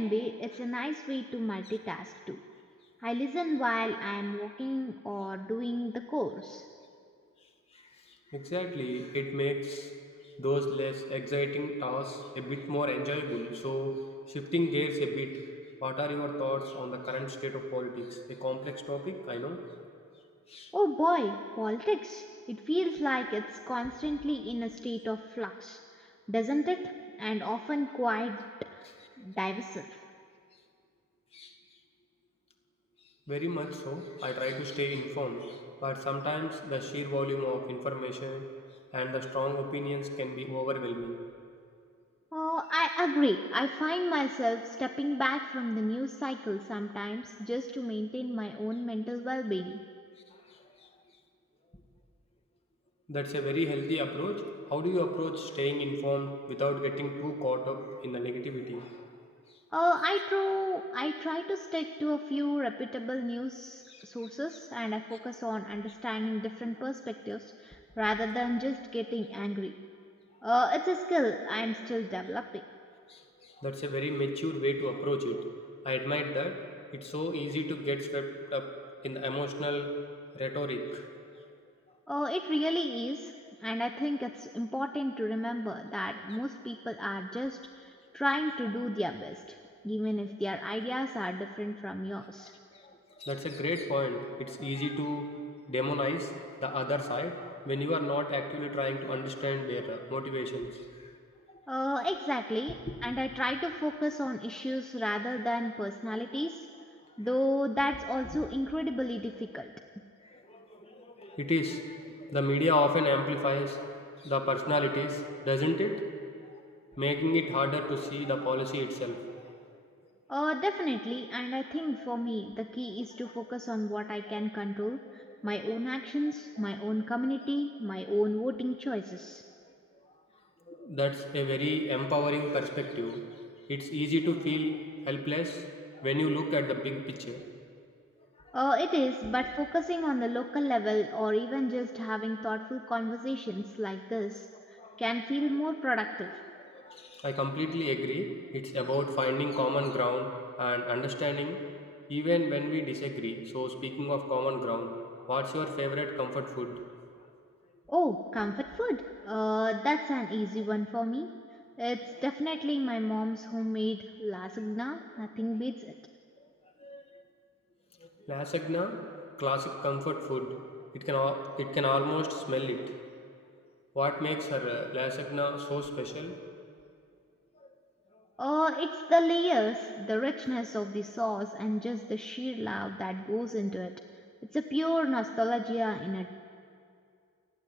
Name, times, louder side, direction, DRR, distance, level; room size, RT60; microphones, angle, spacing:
voice 1, 0.0-2.4 3.0-6.6 20.7-26.8 27.2-28.4 28.7-28.9 29.2-30.0 42.3-49.8 59.7-69.8 70.4-72.6 82.1-83.3 83.6-89.6 89.8-92.5 101.7-102.7 103.0-106.6 107.2-109.7 120.3-129.4 138.5-146.4 157.9-161.3 161.8-165.9 178.4-183.9 184.5-186.3, equal, 5° left, 4 dB, 0.8 m, -32 dB
voice 2, 8.3-9.9 10.4-14.0 14.3-15.4 15.8-19.6 20.5-20.7 31.3-31.5 33.3-38.5 38.9-41.2 53.1-59.1 63.9-64.0 66.6-66.7 73.1-75.5 75.8-76.6 76.9-78.7 79.0-79.9 80.3-81.1 92.8-95.4 95.7-96.3 96.6-100.7 101.0-101.1 102.9-103.0 106.3-106.5 110.2-113.9 114.2-116.0 117.0-119.5 122.0-122.1 123.1-123.4 124.3-124.4 124.8-124.9 125.4-125.6 126.6-126.7 130.7-133.4 133.7-135.6 135.9-137.4 138.5-138.6 144.4-144.5 144.8-145.1 145.4-145.5 146.7-150.3 150.6-151.6 152.1-154.9 155.3-156.9 164.4-164.5 166.8-167.2 168.0-170.6 170.9-173.0 174.0-176.3 178.1-178.2, left 1 dB, 25° left, 5 dB, 2.1 m, -32 dB
28.0 x 19.0 x 9.8 m, 2.3 s
head